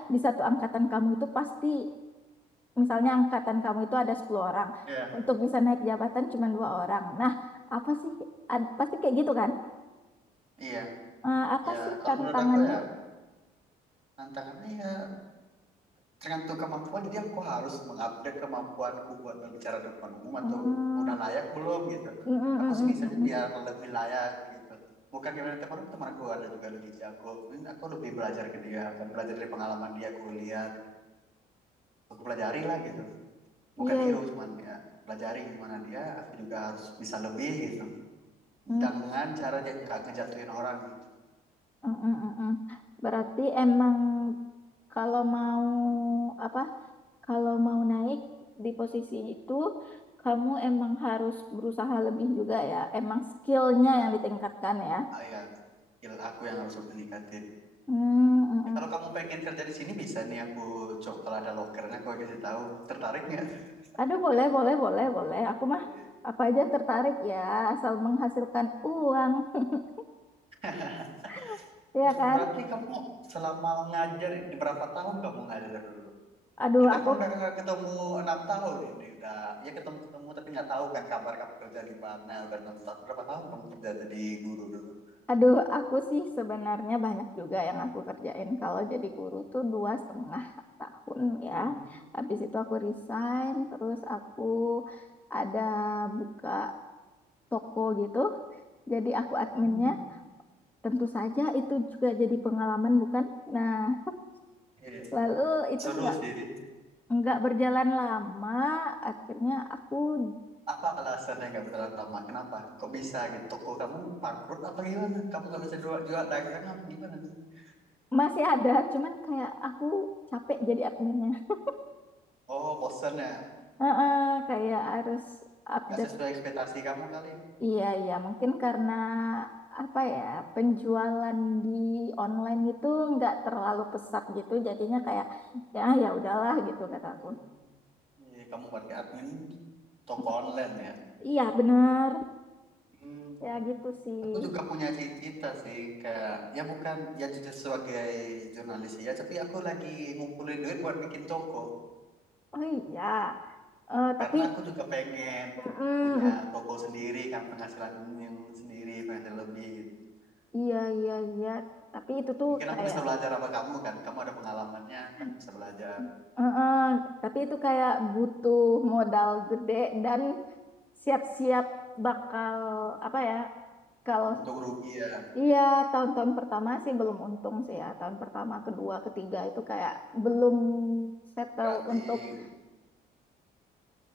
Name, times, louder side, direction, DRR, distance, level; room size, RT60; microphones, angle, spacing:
voice 1, 0.1-1.9 2.8-4.8 5.1-8.2 8.5-9.6 11.2-12.8 20.4-21.2 22.3-23.3 33.8-34.2 38.7-38.9 41.8-44.3 44.9-46.7 47.3-48.2 48.6-50.0 50.2-55.1 57.9-58.8 64.0-65.9 66.2-69.8 71.3-71.6 71.9-72.5 76.6-77.2 85.3-90.5 90.8-95.0 95.3-96.7 97.5-98.4 98.9-100.0 100.8-104.1 105.1-106.2 107.1-110.3 118.1-121.6 123.8-125.2 125.7-126.1 127.6-135.4 135.7-137.3 141.2-142.2 143.4-144.5 152.5-153.4 153.9-154.5 155.6-156.4 160.5-161.6 161.9-163.0 165.2-165.3 166.0-166.1 166.4-170.4 171.1-171.7 172.0-173.5 174.0-174.4 175.3-182.2, left 2 dB, 10° left, 2 dB, 1.6 m, -28 dB
voice 2, 10.6-10.9 11.6-12.9 14.2-15.1 16.2-20.6 21.0-22.1 22.7-24.8 25.1-30.7 32.1-33.1 33.8-34.8 35.1-37.9 38.7-40.9 54.0-54.1 55.1-55.5 56.0-57.4 58.8-63.7 65.8-66.0 70.6-71.7 72.0-76.1 76.9-84.9 91.5-92.0 99.6-99.9 104.8-105.1 105.8-106.5 110.7-117.7 122.5-123.4 125.9-127.4 137.2-137.7 138.2-139.5 140.1-141.0 143.0-143.4 144.3-151.7 154.2-155.6 156.0-159.9 162.5-166.0 174.3-175.2 181.6-182.4, right 2 dB, 35° right, 0 dB, 7.8 m, -36 dB
18.5 x 17.5 x 9.7 m, 1.2 s
cardioid pair, 110°, 17 cm